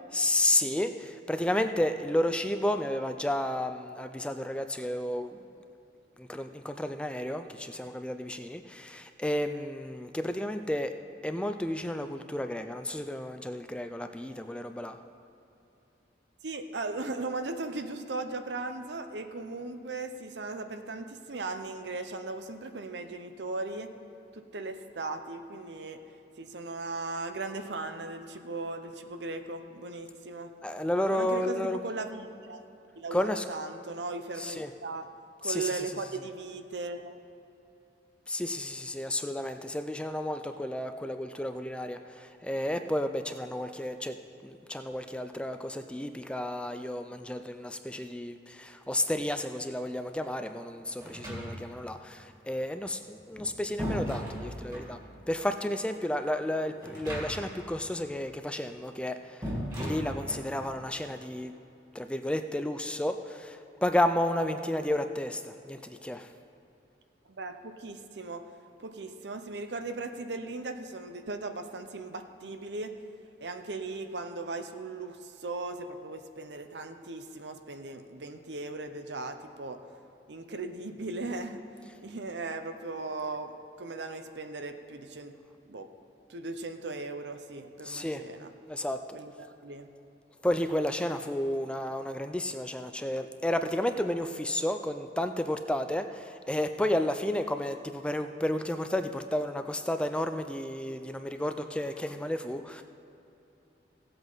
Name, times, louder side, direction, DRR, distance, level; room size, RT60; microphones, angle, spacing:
voice 1, 0.1-5.4 6.2-10.9 11.2-15.0 30.6-31.8 33.1-33.4 34.4-34.7 35.4-35.9 38.3-44.2 44.4-55.0 55.3-59.5 59.8-61.5 61.9-66.3 87.8-88.2 88.7-89.2 90.4-102.8, left 1 dB, 5° left, 8 dB, 0.3 m, -32 dB
voice 2, 16.4-23.9 24.3-26.0 26.4-30.5 31.1-32.6 33.0-35.1 35.4-37.2 67.3-68.4 68.8-72.9 73.4-79.8 80.3-81.6 82.0-83.5 83.8-85.3 85.7-85.9 86.3-88.5 89.1-89.9, right 3 dB, 75° right, 8 dB, 0.7 m, -38 dB
sound 1, 51.0-51.9 53.1-55.0 56.8-57.6 57.9-58.0 59.4-60.5, equal, 25° right, 2.2 m, -36 dB
17.0 x 7.9 x 4.0 m, 2.8 s
head